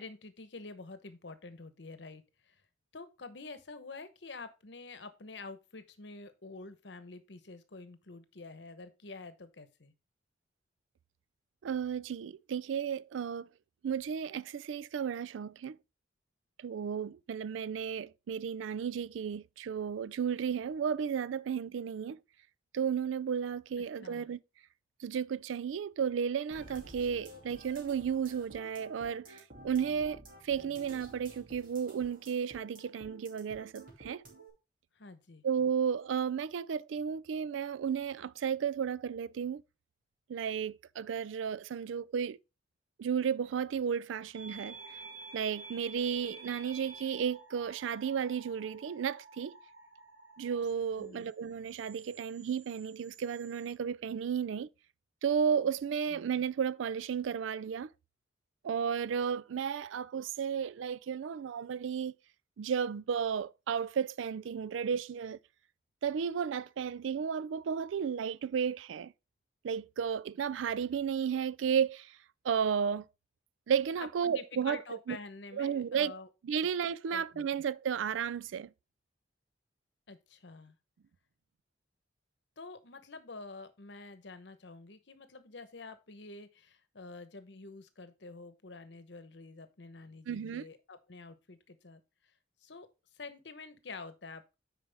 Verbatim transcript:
Identity के लिए बहुत इम्पोर्टेंट होती है, राइट? तो कभी ऐसा हुआ है कि आपने अपने आउटफिट्स में ओल्ड फैमिली पीसेस को इंक्लूड किया है? अगर किया है तो कैसे? अ, जी, देखिए अ, मुझे एक्सेसरीज़ का बड़ा शौक है। तो मतलब मैंने मेरी नानी जी की जो ज्वेलरी है वो अभी ज़्यादा पहनती नहीं है। तो उन्होंने बोला कि अच्छा। अगर तुझे कुछ चाहिए तो ले लेना ताकि लाइक यू नो वो यूज़ हो जाए और उन्हें फेंकनी भी ना पड़े क्योंकि वो उनके शादी के टाइम की वग़ैरह सब है। हाँ जी। तो अ, मैं क्या करती हूँ कि मैं उन्हें अपसाइकिल थोड़ा कर लेती हूँ। लाइक अगर समझो कोई ज्वेलरी बहुत ही ओल्ड फैशन्ड है, लाइक मेरी नानी जी की एक शादी वाली ज्वेलरी थी, नथ थी, जो ओह! मतलब उन्होंने शादी के टाइम ही पहनी थी, उसके बाद उन्होंने कभी पहनी ही नहीं। तो उसमें हाँ। मैंने थोड़ा पॉलिशिंग करवा लिया और अ, मैं अब उससे लाइक यू नो नॉर्मली जब आउटफिट्स पहनती हूँ ट्रेडिशनल, तभी वो नथ पहनती हूँ और वो बहुत ही लाइट वेट है। लाइक इतना भारी भी नहीं है कि अ, लाइक यू नो आपको आपको बहुत डिफ़िकल्ट हो पहनने में वही लाइक अ, डेली लाइफ में आप पहन सकते हो आराम से। अच्छा। तो मतलब अ, मैं जानना चाहूँगी कि मतलब जैसे आप ये अ, जब यूज़ करते हो पुराने ज्वेलरीज़ अपने नानी हुँ, जी हुँ। के अपने आउटफिट के साथ, सो सेंटिमेंट क्या होता है? आप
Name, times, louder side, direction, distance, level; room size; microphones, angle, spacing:
voice 1, 0.0-2.6 2.9-9.9 23.7-24.3 34.9-35.4 51.0-51.3 56.1-56.2 74.0-76.3 77.1-77.4 80.1-80.7 82.6-92.3 92.6-92.9 93.1-94.5, left 3 dB, 65° left, 1.0 m, -48 dB
voice 2, 11.6-13.5 13.8-15.8 16.6-22.2 22.7-24.4 25.0-34.2 35.4-39.6 40.3-42.4 43.0-44.8 45.3-49.6 50.4-54.7 55.2-57.9 58.6-62.1 62.6-65.4 66.0-69.1 69.6-72.1 72.4-73.1 73.7-75.2 75.6-76.1 76.4-78.7 90.3-90.6, right 7 dB, 90° right, 0.4 m, -33 dB
sound 1, 26.5-34.5, right 2 dB, 45° right, 2.6 m, -52 dB
sound 2, 44.3-53.7, right 3 dB, 65° right, 1.8 m, -51 dB
9.4 x 4.7 x 3.4 m
head